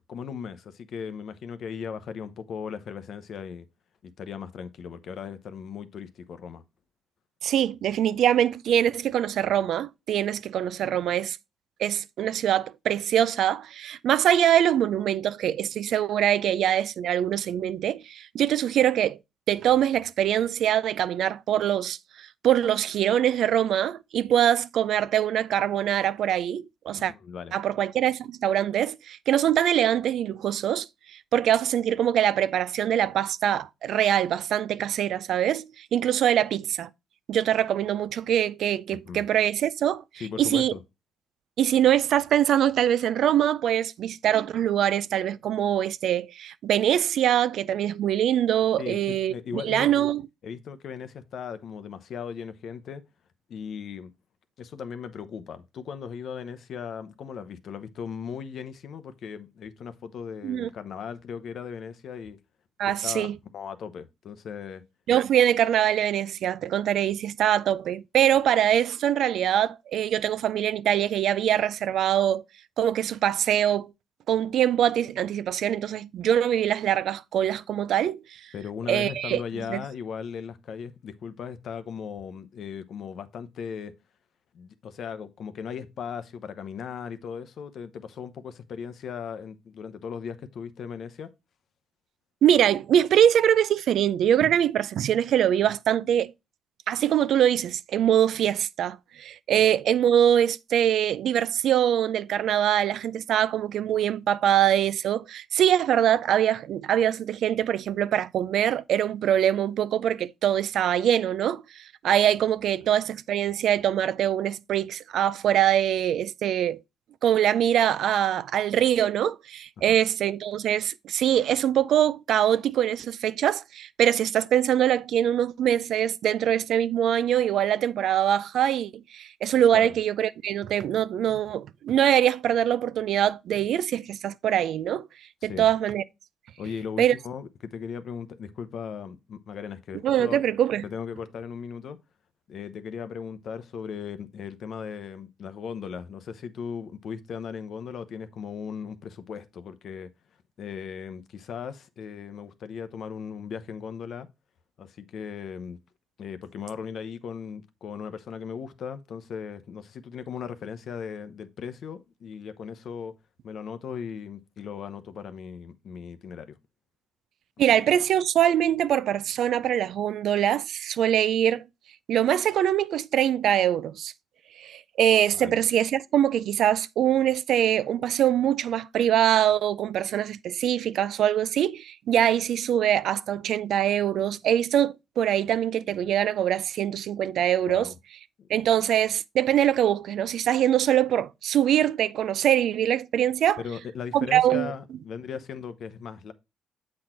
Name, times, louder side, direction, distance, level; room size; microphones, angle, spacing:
voice 1, 0.0-3.7 4.0-6.6 16.4-16.5 26.9-27.5 39.1-39.2 40.2-40.8 48.8-49.0 49.3-49.9 50.4-53.0 53.5-54.1 54.6-62.4 62.8-64.8 78.5-83.9 84.5-91.3 129.7-129.9 135.4-135.7 136.6-140.4 140.8-142.0 142.5-150.1 150.6-154.3 154.8-155.8 156.2-163.1 163.4-166.6 175.3-175.6 187.6-187.9 188.4-188.5 193.6-196.3, left 7 dB, 65° left, 0.8 m, -37 dB
voice 2, 7.4-11.4 11.8-19.2 19.5-27.1 27.5-30.9 31.3-36.9 37.3-40.0 40.4-40.7 41.6-50.2 60.4-60.7 62.8-63.4 65.1-72.4 72.8-73.9 74.3-78.4 78.9-79.8 92.4-96.3 96.9-116.8 117.2-135.1 135.4-136.0 137.0-137.2 140.0-140.8 167.6-171.6 172.1-174.1 174.6-187.9 188.5-193.6 194.1-194.7, right 10 dB, 75° right, 0.3 m, -23 dB
7.6 x 4.2 x 4.3 m
cardioid pair, 90°, 0 cm